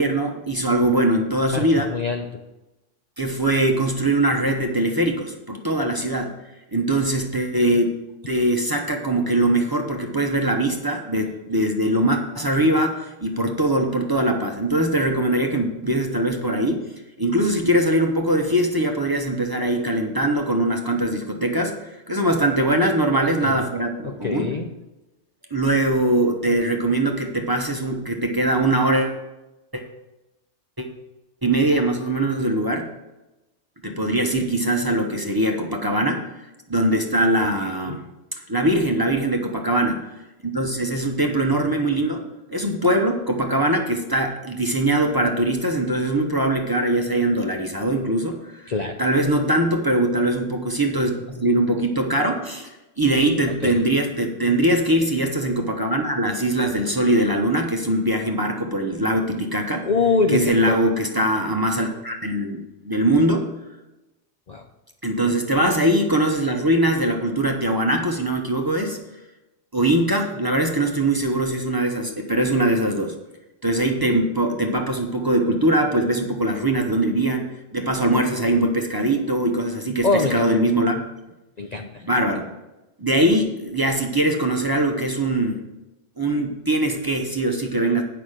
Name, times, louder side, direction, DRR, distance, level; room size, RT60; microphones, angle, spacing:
voice 1, 0.0-1.9 3.2-6.3 6.7-8.0 8.3-16.8 17.2-24.5 25.5-29.2 29.7-29.8 30.8-30.9 31.4-32.9 33.8-36.3 36.7-38.0 38.5-40.0 40.4-42.2 42.5-48.7 49.0-59.9 60.3-63.5 65.0-69.0 69.7-73.1 73.6-77.4 77.7-81.0 82.0-82.4 83.0-85.6 86.2-88.0, right 1 dB, 20° right, 2 dB, 0.8 m, -22 dB
voice 2, 1.5-2.3 23.4-23.6 24.0-24.7 37.8-38.0 48.7-49.0 53.6-53.8 59.8-60.8 64.5-64.6 74.1-74.2 80.0-80.5 81.6-82.0, left 4 dB, 45° left, 2 dB, 0.6 m, -24 dB
9.4 x 5.7 x 6.5 m, 1.0 s
omnidirectional pair, 1.3 m